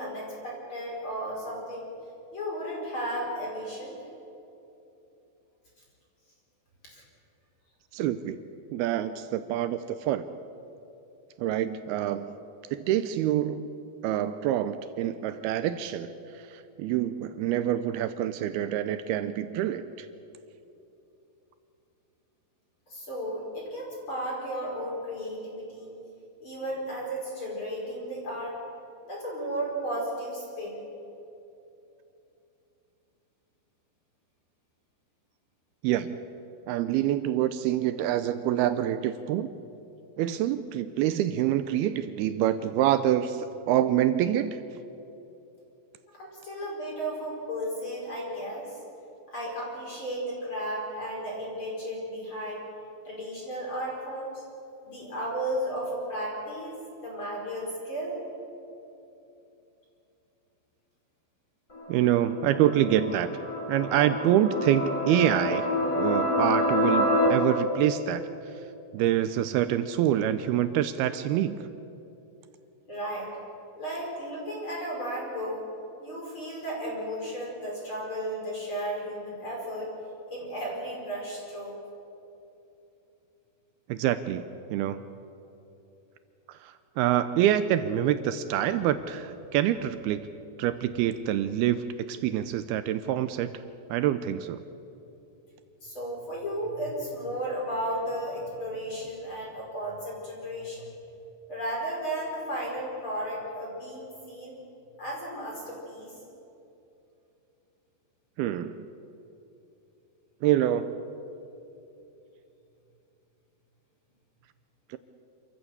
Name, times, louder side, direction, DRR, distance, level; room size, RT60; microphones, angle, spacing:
voice 1, 0.0-1.9 2.3-4.0 6.9-7.0 22.9-25.9 26.4-28.6 29.1-30.8 46.1-48.8 49.3-52.6 53.0-54.4 54.8-56.7 57.0-58.3 72.9-73.3 73.8-75.6 76.0-79.9 80.3-81.7 95.8-100.9 101.5-104.6 105.0-106.2, right 1 dB, 30° left, -3 dB, 5.6 m, -34 dB
voice 2, 7.9-8.4 8.7-10.3 11.4-12.4 12.7-13.7 14.0-20.1 35.8-36.1 36.7-39.5 40.2-44.6 61.9-63.3 63.7-65.6 65.9-68.3 68.9-71.7 83.9-84.4 84.7-85.0 86.5-90.3 90.6-93.5 93.9-94.6 108.4-108.9 110.4-111.0 114.9-115.0, right 11 dB, 80° right, 12 dB, 2.3 m, -26 dB
sound 1, 61.7-67.3, left 1 dB, 10° left, 3.5 m, -28 dB
27.5 x 14.0 x 8.1 m, 2.9 s
omnidirectional pair, 5.0 m